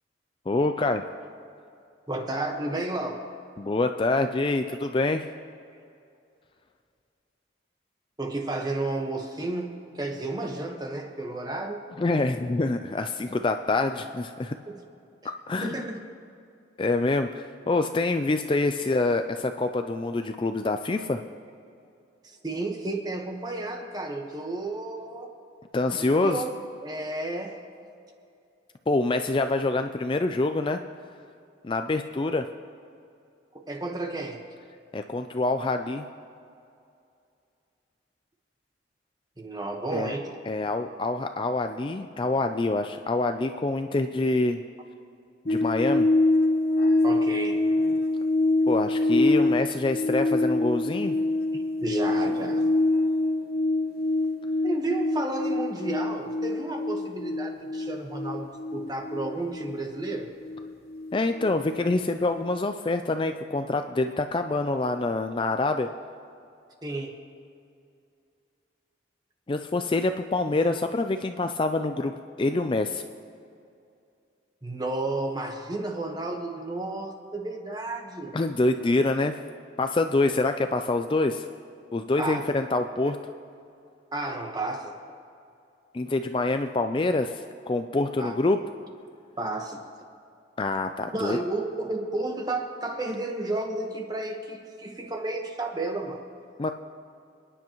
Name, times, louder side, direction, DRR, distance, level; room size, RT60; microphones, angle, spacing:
voice 1, 0.5-1.0 3.6-5.2 12.0-14.6 15.5-15.8 16.8-21.2 25.7-26.4 28.9-30.8 31.6-32.5 34.9-36.1 39.9-40.1 40.5-44.6 45.5-46.1 48.7-51.1 61.1-65.9 69.5-73.0 78.3-79.3 79.8-81.4 81.9-83.2 85.9-88.6 90.6-91.4 96.6-96.7, left 2 dB, 25° left, 7 dB, 0.3 m, -26 dB
voice 2, 2.1-3.3 4.7-4.8 8.2-11.8 14.7-14.8 15.6-16.0 18.8-18.9 22.2-25.3 26.0-26.5 26.8-27.6 33.7-34.4 39.4-40.3 47.0-47.6 51.5-52.7 54.6-60.3 66.8-67.1 74.6-78.3 82.2-82.5 84.1-84.9 88.2-88.4 89.4-89.8 91.1-96.2, right 2 dB, 20° right, 3 dB, 1.2 m, -32 dB
sound 1, 45.5-62.0 62.3-62.4, left 2 dB, 55° left, 1.0 m, -25 dB
27.5 x 10.0 x 3.0 m, 2.5 s
head